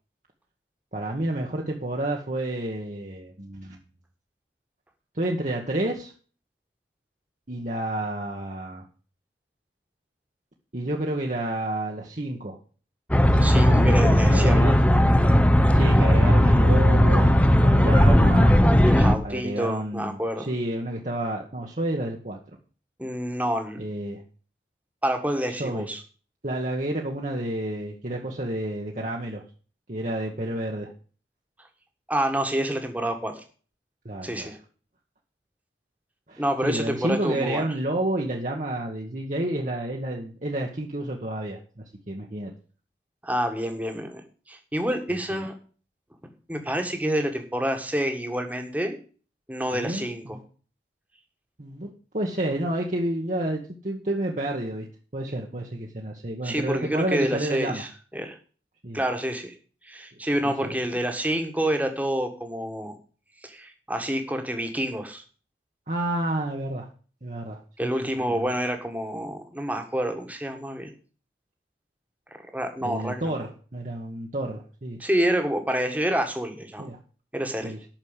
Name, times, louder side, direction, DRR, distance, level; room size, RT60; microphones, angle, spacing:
voice 1, 0.9-3.8 5.1-6.1 7.5-8.8 10.7-12.6 13.2-14.7 15.7-18.6 19.2-22.4 23.8-24.2 25.6-25.9 26.4-29.4 29.9-30.9 34.0-34.5 36.3-41.6 42.1-42.5 45.1-45.5 49.7-50.4 51.6-54.9 55.1-57.8 58.8-59.0 60.4-60.8 65.9-66.9 67.2-67.9 68.3-68.6 72.8-75.0 76.8-77.0 77.6-77.8, right 1 dB, 45° right, 0 dB, 1.2 m, -30 dB
sound 1, 13.1-19.2, equal, 5° left, 0.7 m, -17 dB
voice 2, 13.3-14.6 18.8-20.5 23.0-23.8 25.0-26.0 32.1-33.4 34.2-34.6 36.4-37.6 43.2-44.2 44.5-45.5 46.5-49.0 49.5-50.4 56.4-58.4 58.9-59.5 59.8-62.9 63.4-65.2 67.8-70.9 72.5-73.2 75.0-76.9 77.3-77.7, right 1 dB, 10° right, 5 dB, 1.5 m, -28 dB
9.0 x 6.4 x 8.0 m, 0.40 s
head